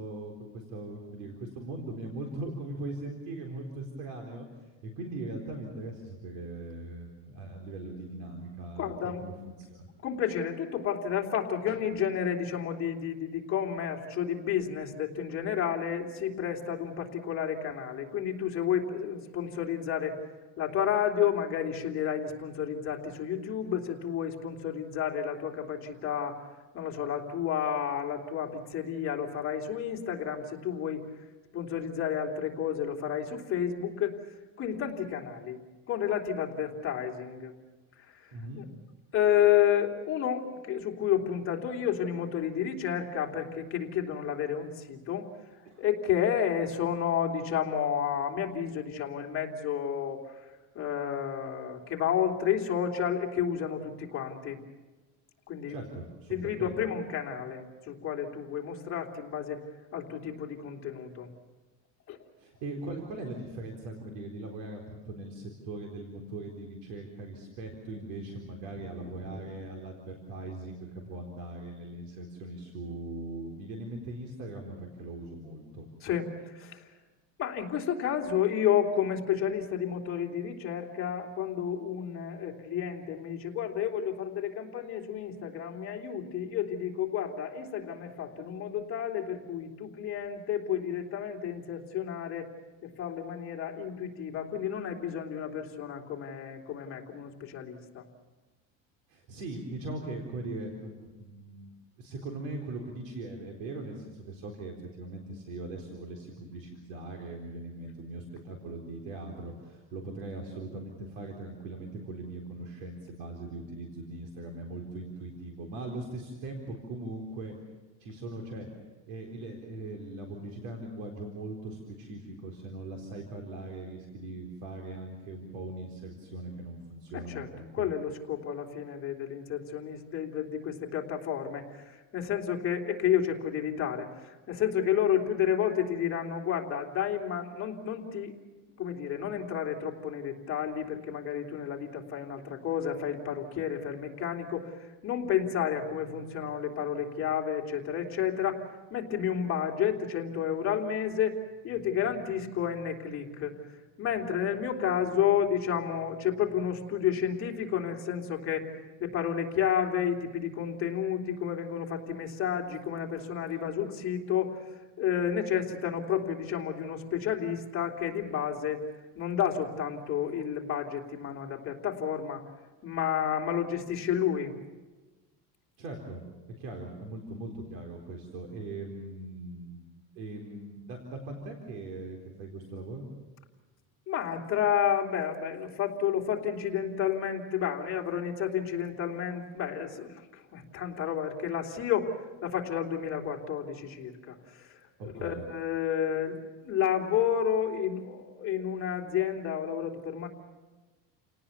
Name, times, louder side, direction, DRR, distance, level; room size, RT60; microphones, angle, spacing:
voice 1, 0.0-4.5 4.8-9.3 9.7-9.9 38.3-38.6 45.7-45.8 55.7-56.8 62.4-75.9 99.1-117.5 118.0-118.7 119.1-127.9 163.5-163.6 175.8-176.2 176.6-179.9 180.2-183.1 195.0-195.5, right 2 dB, 80° right, 2 dB, 4.2 m, -40 dB
voice 2, 8.8-9.2 10.0-20.2 20.6-26.4 26.7-31.0 31.5-34.2 34.6-35.6 35.9-37.5 38.0-38.6 39.1-45.3 45.8-50.4 50.7-54.6 55.5-55.8 56.3-59.6 59.9-61.3 62.1-62.2 69.0-69.4 76.0-76.9 77.4-92.5 92.8-98.1 127.1-127.5 127.7-138.3 138.8-148.6 148.9-151.4 151.6-153.6 154.0-158.7 159.0-164.7 165.0-168.8 169.1-172.4 172.8-174.5 184.1-196.4 196.6-200.3, left 9 dB, 35° left, 0 dB, 3.1 m, -31 dB
30.0 x 18.5 x 7.1 m, 1.2 s
cardioid pair, 155°, 38 cm